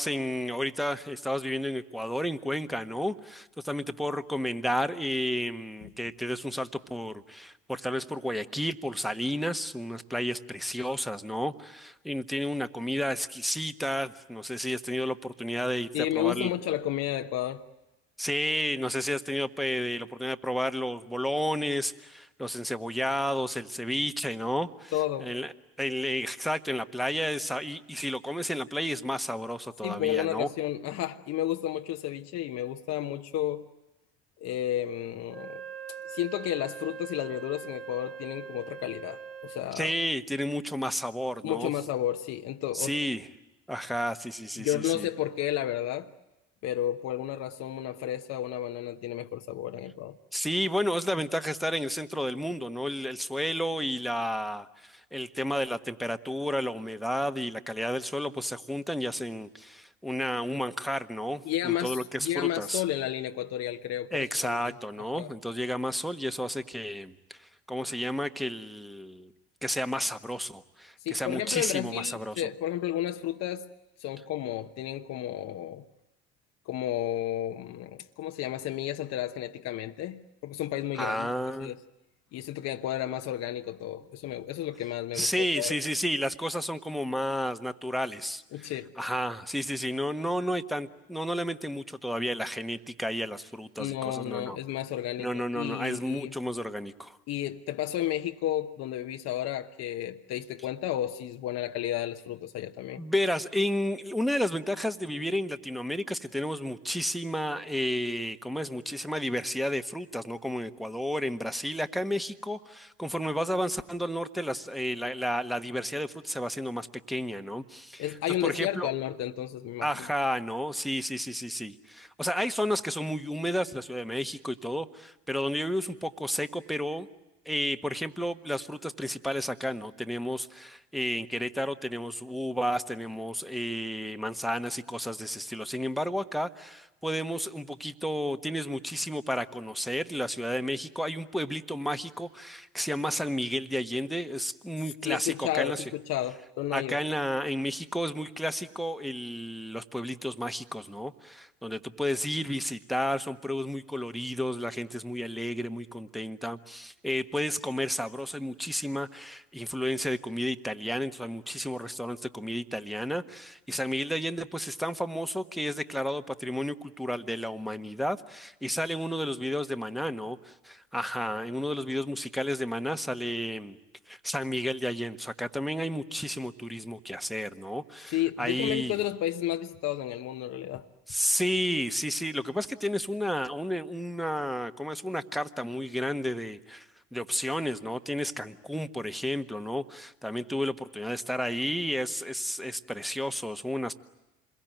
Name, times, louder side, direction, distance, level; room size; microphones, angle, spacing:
voice 1, 0.0-16.5 18.2-24.9 25.2-25.5 25.8-30.5 39.7-41.7 42.7-43.3 43.7-45.1 50.3-62.8 64.1-69.3 69.6-72.4 81.0-81.7 85.1-94.6 95.2-97.2 103.0-118.1 118.4-118.9 119.8-127.1 127.4-145.8 146.7-173.8 174.1-179.0 181.1-186.8 187.1-194.0, equal, ahead, 1.4 m, -32 dB
voice 2, 15.9-17.6 24.9-25.3 29.8-33.6 34.4-35.6 36.1-39.9 41.4-43.0 44.6-46.1 46.6-50.2 61.4-64.7 65.1-65.3 71.0-73.7 74.0-75.8 76.7-81.3 81.6-81.8 82.3-85.3 85.6-85.8 88.5-88.9 93.8-96.3 97.3-103.0 118.0-120.1 145.0-147.0 178.1-180.8, left 12 dB, 55° left, 1.1 m, -32 dB
Wind instrument woodwind instrument, 35.2-39.7, right 7 dB, 45° right, 2.1 m, -42 dB
28.0 x 22.5 x 9.2 m
hypercardioid pair, 65°, 31 cm